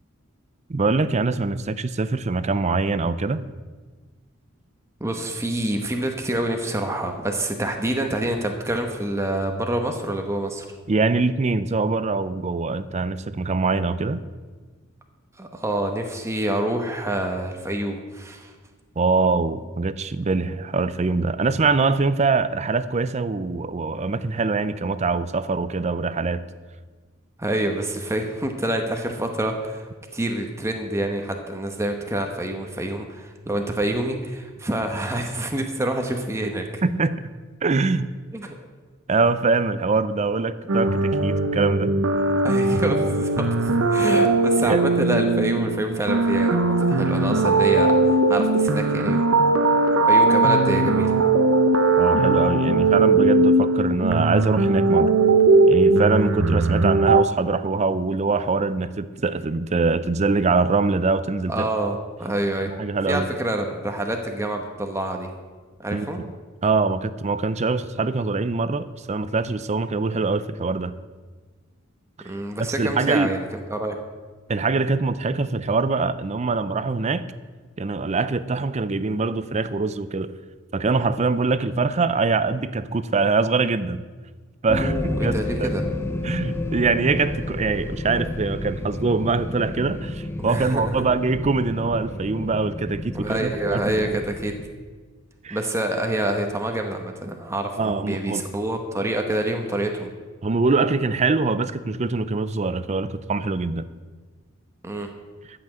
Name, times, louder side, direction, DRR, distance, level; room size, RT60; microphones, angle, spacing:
voice 1, 0.7-3.5 10.9-14.2 19.0-26.4 36.8-37.2 37.6-38.1 39.1-41.9 44.7-44.8 52.0-55.1 55.7-61.7 62.8-63.3 65.9-66.3 66.6-70.9 72.6-73.3 74.5-77.3 77.8-80.3 80.7-84.0 84.6-85.7 86.2-94.2 95.4-95.6 97.8-98.4 100.4-103.8, right 3 dB, 35° right, 14 dB, 0.5 m, -23 dB
voice 2, 5.0-10.6 15.4-18.5 27.4-36.8 38.3-38.6 42.4-49.2 50.0-51.2 61.5-62.7 63.1-65.3 65.8-66.2 72.2-73.4 73.7-74.0 84.8-85.8 90.4-91.1 93.1-94.5 95.5-100.1 104.8-105.1, right 1 dB, 15° right, 3 dB, 1.0 m, -27 dB
sound 1, 40.7-57.2, right 3 dB, 80° right, 0.8 m, -19 dB
sound 2, 84.7-94.7, left 1 dB, 10° left, 0.7 m, -31 dB
13.5 x 6.0 x 7.7 m, 1.4 s
head